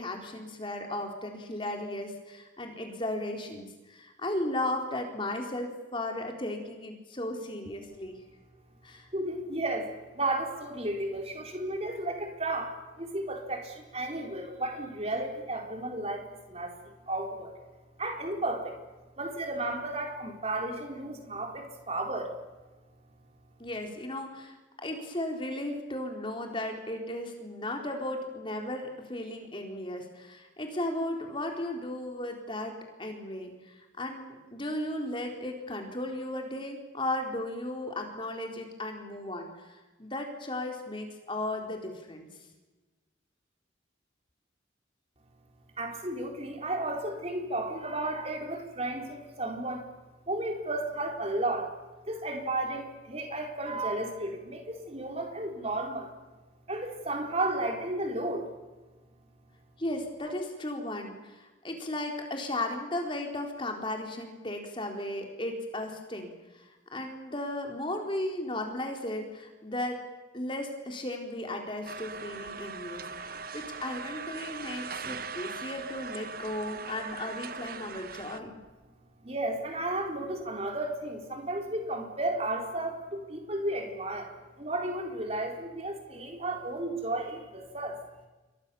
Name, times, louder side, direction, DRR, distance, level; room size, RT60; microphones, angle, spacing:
voice 1, 0.0-8.2 8.8-9.1 23.6-42.3 59.8-70.0 70.3-78.6, left 1 dB, 25° left, 3 dB, 4.1 m, -35 dB
voice 2, 9.1-17.5 18.0-18.8 19.2-22.3 45.8-49.9 50.3-51.7 52.1-56.1 56.7-58.5 79.2-84.3 84.6-88.0, right 2 dB, 30° right, 3 dB, 4.3 m, -33 dB
sound 1, 71.9-78.4, right 4 dB, 50° right, 1.1 m, -40 dB
28.5 x 24.0 x 7.1 m, 1.2 s
head